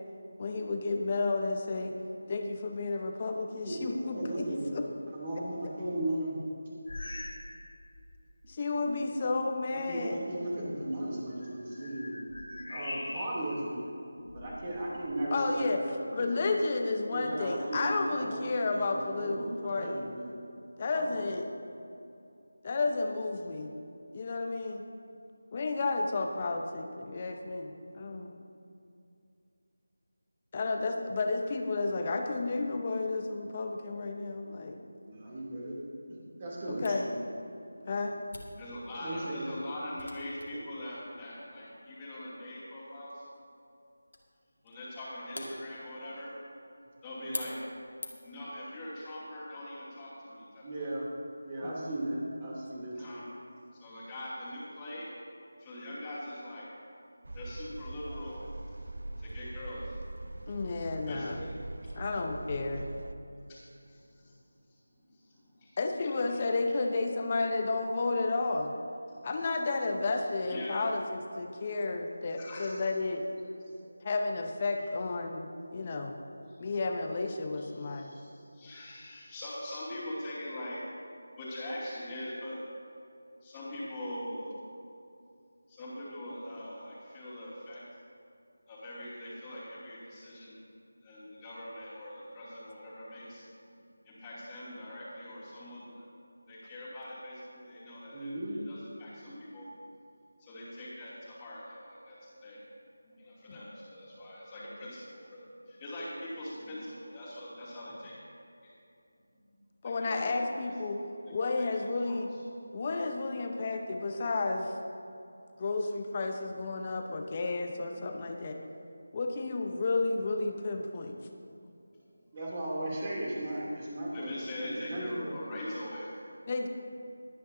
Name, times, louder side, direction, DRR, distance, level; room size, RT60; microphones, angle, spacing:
voice 1, 0.4-2.0 2.3-4.8 8.5-10.2 15.3-15.8 16.1-20.0 20.8-21.5 22.6-23.7 24.1-24.8 25.5-28.4 30.5-34.8 36.6-37.1 37.9-38.1 51.6-52.1 60.5-61.4 62.0-62.9 65.8-68.7 69.2-73.3 74.0-76.1 76.6-78.1 103.5-103.6 109.8-111.0 111.3-112.3 112.7-114.7 115.6-118.6 119.1-121.1 126.5-126.7, left 3 dB, 30° left, 4 dB, 0.9 m, -32 dB
voice 2, 3.6-4.8 5.1-6.4 8.8-8.9 9.7-12.2 12.5-13.9 14.3-16.5 17.1-20.3 20.9-21.4 35.1-35.8 36.3-37.1 39.0-39.6 40.5-40.6 45.3-45.4 47.2-47.5 50.6-51.1 51.4-53.2 98.1-98.6 122.3-125.3, right 1 dB, 30° right, -5 dB, 3.0 m, -36 dB
sound 1, 6.9-7.5 7.8-8.1 8.8-8.9 11.3-13.6 14.2-15.2, left 2 dB, 55° left, 1.6 m, -42 dB
Camera, 36.8-48.4, left 2 dB, 75° left, 2.0 m, -48 dB
voice 3, 38.6-43.2 44.6-46.3 47.0-47.6 48.2-50.9 52.9-53.3 53.7-55.1 55.6-56.7 57.3-58.4 59.2-59.9 61.1-61.6 63.5-64.4 64.7-64.8 65.1-65.2 65.6-65.8 70.1-70.2 70.5-70.8 72.4-72.9 73.9-74.0 76.5-76.6 77.6-80.8 81.4-82.6 83.4-84.7 85.7-87.8 88.7-90.6 91.0-93.4 94.0-96.1 96.5-98.4 98.7-99.7 100.4-102.6 103.0-108.2 108.6-108.7 109.8-110.7 111.6-112.2 124.1-126.1, left 1 dB, 15° left, -13 dB, 2.9 m, -42 dB
sound 2, 57.2-63.1, right 2 dB, 65° right, 0.5 m, -42 dB
22.0 x 9.2 x 2.8 m, 2.6 s
figure-of-eight pair, 165°, 0 cm